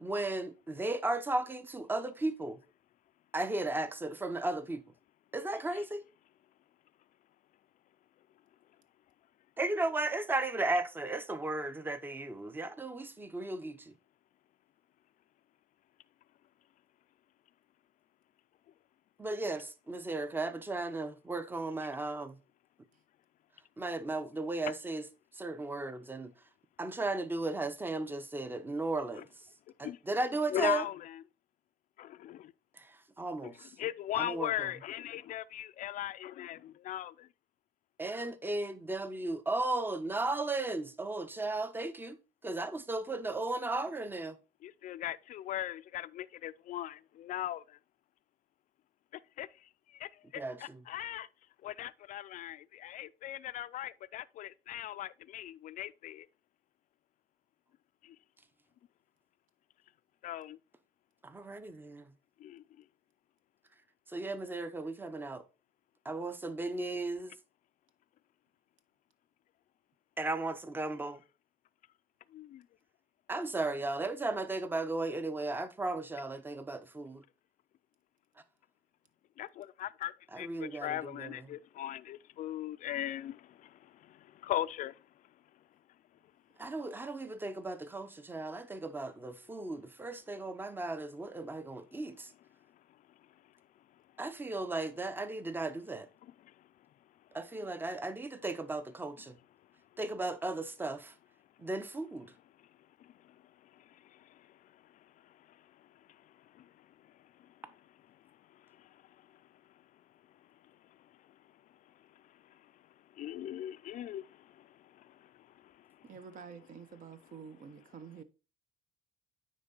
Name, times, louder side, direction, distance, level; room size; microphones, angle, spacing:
voice 1, 0.0-2.6 3.3-4.8 5.3-6.0 9.6-13.9 19.2-22.4 23.8-25.1 25.3-26.3 26.8-29.5 29.8-30.9 32.7-33.7 34.1-34.7 38.0-42.2 42.4-44.4 50.3-50.8 61.2-62.1 64.1-65.4 66.0-67.4 70.2-71.2 73.3-77.2 80.3-81.5 86.6-92.3 94.2-96.1 97.3-99.4 100.0-101.1 101.6-102.3, right 2 dB, 10° right, 0.7 m, -35 dB
voice 2, 30.5-30.9 32.0-32.5 33.8-37.3 44.6-47.8 49.4-49.5 49.9-50.4 50.9-51.3 51.6-56.3 58.0-58.2 60.2-60.6 62.4-62.6 72.3-72.6 79.4-85.0 103.0-103.1 104.1-104.4 106.5-106.7 108.8-108.9 113.2-114.7 115.0-115.2 115.6-115.7, left 13 dB, 50° left, 0.4 m, -39 dB
voice 3, 116.0-118.2, right 6 dB, 50° right, 1.1 m, -49 dB
9.4 x 3.7 x 3.9 m
cardioid pair, 110°, 17 cm